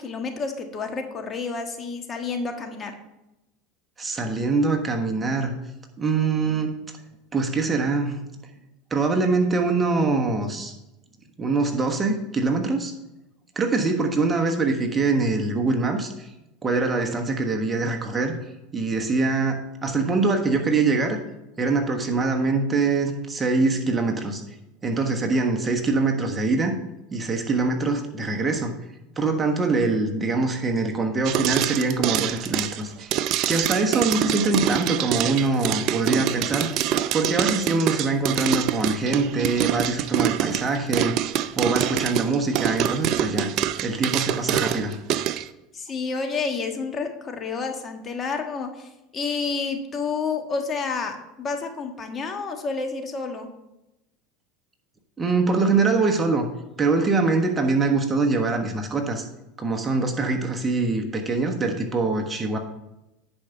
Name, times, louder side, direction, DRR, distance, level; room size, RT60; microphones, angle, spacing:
voice 1, 0.0-2.9 45.7-53.5, left 4 dB, 30° left, 4 dB, 1.4 m, -30 dB
voice 2, 4.0-5.5 6.0-6.7 7.3-8.1 8.9-10.7 11.4-12.9 13.5-16.3 16.6-18.3 18.7-21.2 21.6-24.4 24.8-26.7 27.1-28.7 29.2-36.9 37.1-43.5 43.8-45.0 55.2-56.5 56.8-59.2 59.6-62.6, right 3 dB, 20° right, 3 dB, 1.3 m, -23 dB
sound 1, 31.2-45.4, right 11 dB, 55° right, 0.5 m, -25 dB
10.5 x 5.0 x 5.9 m, 0.93 s
hypercardioid pair, 100°, 0 cm